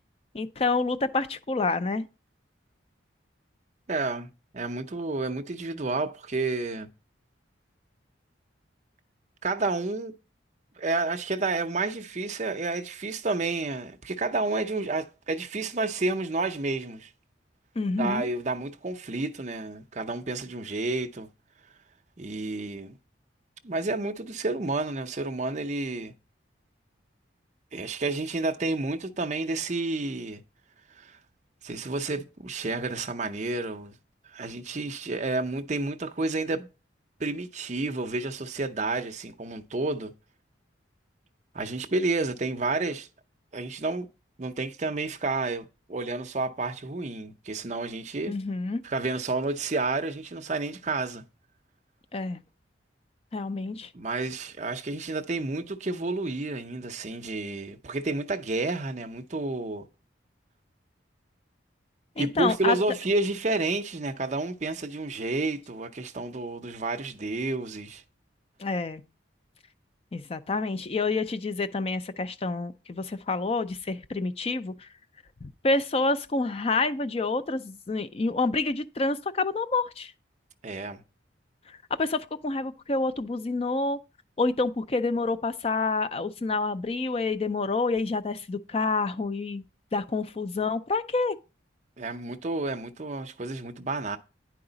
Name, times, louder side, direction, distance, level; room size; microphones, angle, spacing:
voice 1, 0.3-2.1 17.8-18.2 48.3-48.8 52.1-52.4 53.3-53.9 62.2-62.8 68.6-69.0 70.1-74.9 75.4-80.1 81.9-84.0 84.4-89.6 89.9-91.4, left 3 dB, 30° left, 0.4 m, -28 dB
voice 2, 3.9-6.9 9.4-10.2 10.8-17.1 18.0-21.3 22.2-22.9 23.6-26.1 27.7-30.4 30.9-31.2 31.6-34.0 34.3-36.7 37.2-40.1 41.5-43.1 43.5-44.1 44.4-48.3 48.8-51.2 53.9-59.9 62.2-68.0 80.6-81.0 92.0-94.2, right 3 dB, 35° right, 0.6 m, -30 dB
9.6 x 4.8 x 3.9 m
head